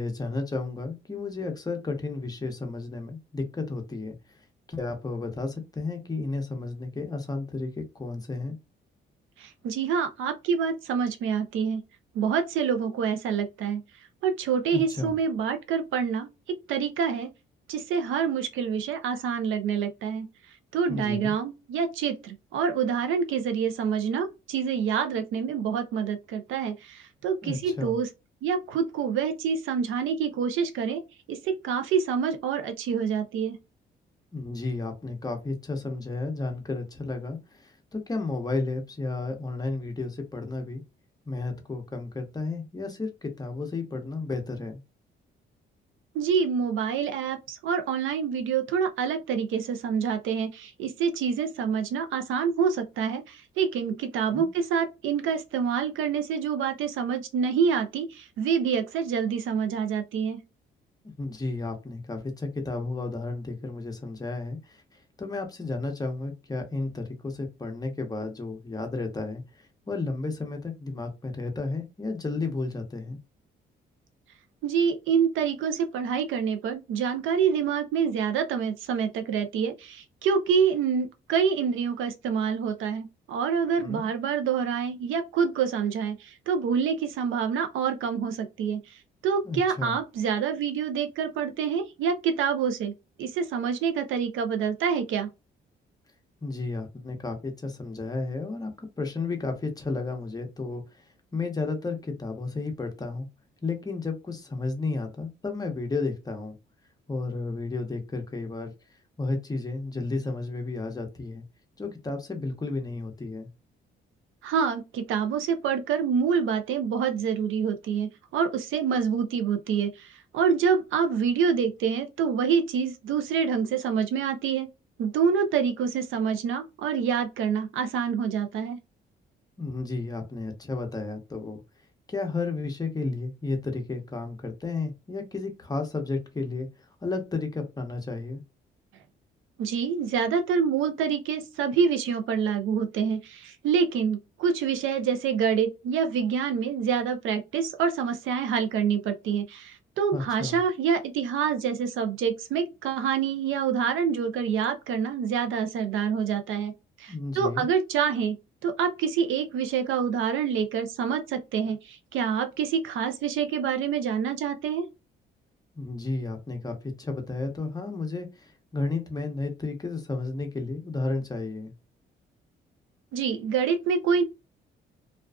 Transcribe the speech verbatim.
ये जानना चाहूँगा कि मुझे अक्सर कठिन विषय समझने में दिक्कत होती है। क्या आप बता सकते हैं कि इन्हें समझने के आसान तरीके कौन से हैं? जी हाँ, आपकी बात समझ में आती है। बहुत से लोगों को ऐसा लगता है और छोटे अच्छा, हिस्सों में बाँट कर पढ़ना एक तरीका है जिससे हर मुश्किल विषय आसान लगने लगता है। तो जी, डायग्राम या चित्र और उदाहरण के जरिए समझना चीजें याद रखने में बहुत मदद करता है। तो किसी अच्छा, दोस्त या खुद को वह चीज समझाने की कोशिश करें, इससे काफी समझ और अच्छी हो जाती है। जी, आपने काफ़ी अच्छा समझाया, जानकर अच्छा लगा। तो क्या मोबाइल ऐप्स या ऑनलाइन वीडियो से पढ़ना भी मेहनत को कम करता है या सिर्फ किताबों से ही पढ़ना बेहतर है? जी, मोबाइल ऐप्स और ऑनलाइन वीडियो थोड़ा अलग तरीके से समझाते हैं। इससे चीज़ें समझना आसान हो सकता है, लेकिन किताबों के साथ इनका इस्तेमाल करने से जो बातें समझ नहीं आती, वे भी अक्सर जल्दी समझ आ जाती हैं। जी, आपने काफ़ी अच्छा किताबों का उदाहरण देकर मुझे समझाया है। तो मैं आपसे जानना चाहूँगा, क्या इन तरीकों से पढ़ने के बाद जो याद रहता है, वह लंबे समय तक दिमाग में रहता है या जल्दी भूल जाते हैं? जी, इन तरीकों से पढ़ाई करने पर जानकारी दिमाग में ज़्यादा तमय समय तक रहती है, क्योंकि न, कई इंद्रियों का इस्तेमाल होता है और अगर हुँ, बार-बार दोहराएं या खुद को समझाएं, तो भूलने की संभावना और कम हो सकती है। तो क्या अच्छा। आप ज़्यादा वीडियो देखकर पढ़ते हैं या किताबों से? इसे समझने का तरीका बदलता है क्या? जी, आपने काफ़ी अच्छा समझाया है और आपका प्रश्न भी काफ़ी अच्छा लगा मुझे। तो मैं ज़्यादातर किताबों से ही पढ़ता हूँ, लेकिन जब कुछ समझ नहीं आता तब मैं वीडियो देखता हूँ और वीडियो देखकर कई बार वह चीज़ें जल्दी समझ में भी आ जाती हैं, जो किताब से बिल्कुल भी नहीं होती है। हाँ, किताबों से पढ़कर मूल बातें बहुत ज़रूरी होती हैं और उससे मज़बूती होती है। और जब आप वीडियो देखते हैं, तो वही चीज़ दूसरे ढंग से समझ में आती है। दोनों तरीकों से समझना और याद करना आसान हो जाता है। उम, जी, आपने अच्छा बताया। तो क्या हर विषय के लिए ये तरीके काम करते हैं या किसी खास सब्जेक्ट के लिए अलग तरीके अपनाना चाहिए? जी, ज्यादातर मूल तरीके सभी विषयों पर लागू होते हैं, लेकिन कुछ विषय जैसे गणित या विज्ञान में ज्यादा प्रैक्टिस और समस्याएं हल करनी पड़ती हैं। तो अच्छा। भाषा या इतिहास जैसे सब्जेक्ट्स में कहानी या उदाहरण जोड़कर याद करना ज्यादा असरदार हो जाता है। तो जी। अगर चाहें, तो आप किसी एक विषय का उदाहरण लेकर समझ सकते हैं। क्या आप किसी खास विषय के बारे में जानना चाहते हैं? जी, आपने काफ़ी अच्छा बताया। तो हाँ, मुझे गणित में नए तरीके से समझने के लिए उदाहरण चाहिए। जी, गणित में कोई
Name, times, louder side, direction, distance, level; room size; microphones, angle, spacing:
voice 1, 0.0-4.1 4.7-8.6 14.7-15.2 20.9-21.3 27.4-27.9 34.3-40.8 41.3-44.8 54.3-54.5 61.2-64.8 65.2-73.2 83.8-84.1 89.4-90.0 96.4-98.7 99.0-101.0 101.3-103.3 103.6-106.6 107.1-108.7 109.2-111.4 111.8-113.5 129.6-131.6 132.1-136.7 137.0-138.4 150.1-150.6 157.1-157.7 165.8-171.7, left 3 dB, 20° left, 0.7 m, -32 dB
voice 2, 9.4-11.8 12.1-13.8 14.2-16.3 16.7-17.3 17.7-20.3 20.7-28.1 28.4-31.0 31.3-33.6 46.1-60.4 74.6-88.8 89.2-92.9 93.2-95.3 114.4-124.7 125.0-128.8 139.6-156.7 157.0-158.3 158.6-164.8 173.1-174.2, right 7 dB, 80° right, 0.6 m, -27 dB
2.4 x 2.3 x 2.3 m
cardioid pair, 90°, 20 cm